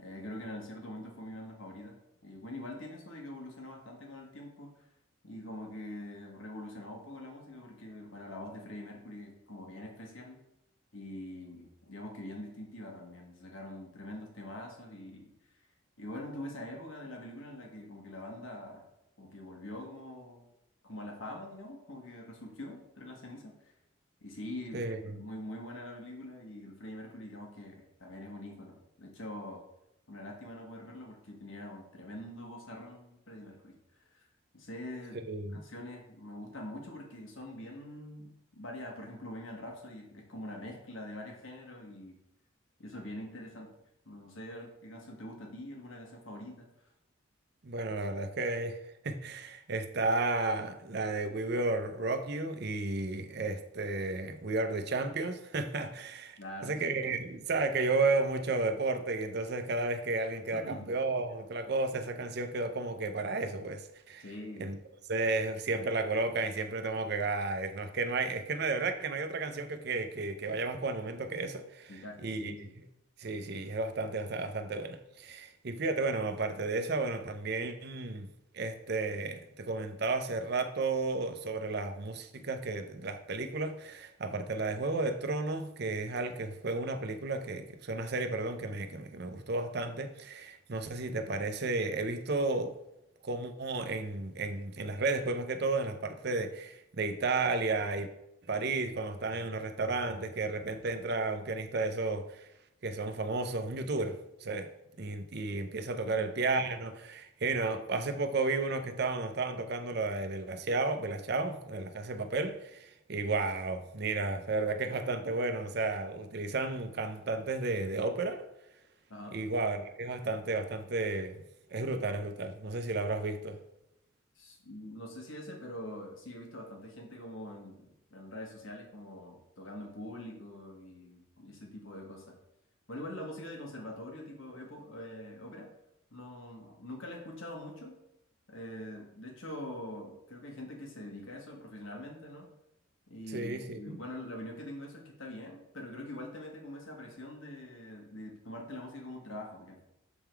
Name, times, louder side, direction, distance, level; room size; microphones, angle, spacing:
voice 1, 0.0-2.0 2.2-4.7 5.2-10.4 10.9-15.3 16.0-18.8 19.2-20.4 20.8-23.7 24.2-29.6 30.1-34.3 34.5-35.2 35.5-42.2 42.8-43.7 44.0-46.7 56.4-57.0 60.5-60.9 64.2-64.7 71.9-72.7 106.1-106.3 119.1-119.4 124.4-132.3 132.9-135.7 136.1-138.0 138.5-142.5 143.1-149.8, left 1 dB, 70° left, 1.3 m, -44 dB
voice 2, 24.7-25.1 35.3-35.6 47.6-48.8 49.0-64.2 64.6-64.8 65.1-71.9 72.2-72.5 73.2-78.3 78.5-92.7 93.2-98.1 98.5-102.5 102.8-104.7 105.0-118.4 119.3-121.3 121.7-123.6 143.3-144.0, right 3 dB, 50° right, 0.6 m, -33 dB
7.0 x 3.7 x 4.5 m
head